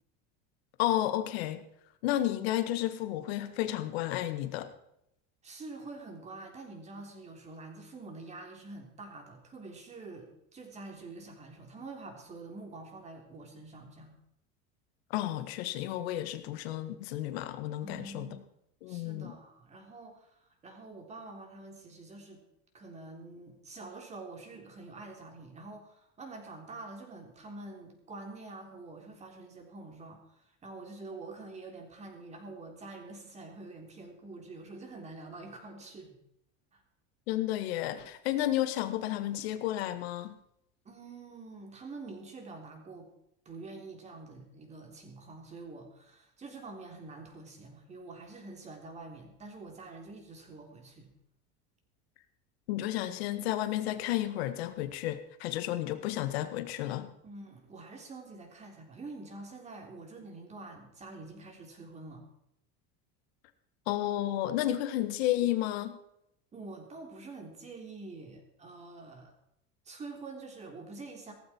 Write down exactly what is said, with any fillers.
哦，OK，那你应该就是父母会非常关爱你的。是会很关爱，但你知道，其实有时候来自父母的压力是很大的，特别是就家里只有一个小孩的时候，他们会把所有的目光放在我身上，这样。哦，确实，因为我也是独生子女嘛，我能感受到。嗯，是的。嗯，然后，然后我爸爸妈妈他们其实就是可能小的时候我是很有爱的家庭，然后慢慢长大了，就可能他们观念啊和我会发生一些碰撞，然后我就觉得我可能也有点叛逆，然后我家里面的思想也会有点偏固执，有时候就很难聊到一块儿去。真的耶。哎，那你有想过把他们接过来吗？嗯，他们明确表达过不愿意这样的一个情况，所以我就这方面很难妥协嘛，因为我还是很喜欢在外面，但是我家人就一直催我回去。你就想先在外面再看一会儿再回去，还是说你就不想再回去了？嗯，我还是希望自己再看一下吧，因为你知道现在我这个年龄段家里已经开始催婚了。哦，那你会很介意吗？我倒不是很介意，呃，催婚就是我不介意相。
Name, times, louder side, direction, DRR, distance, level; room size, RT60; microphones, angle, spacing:
voice 1, 0.8-1.6 2.0-4.7 15.1-18.4 18.8-19.4 37.3-40.4 52.7-57.1 63.9-66.0, left 13 dB, 90° left, 10 dB, 1.7 m, -32 dB
voice 2, 5.4-14.2 17.8-18.4 18.9-22.4 22.7-36.2 36.7-36.8 40.9-43.1 43.5-51.1 57.2-62.2 66.5-69.3 69.9-71.3, right 3 dB, 20° right, 2 dB, 3.8 m, -46 dB
17.0 x 14.5 x 4.6 m, 0.77 s
cardioid pair, 150°, 30 cm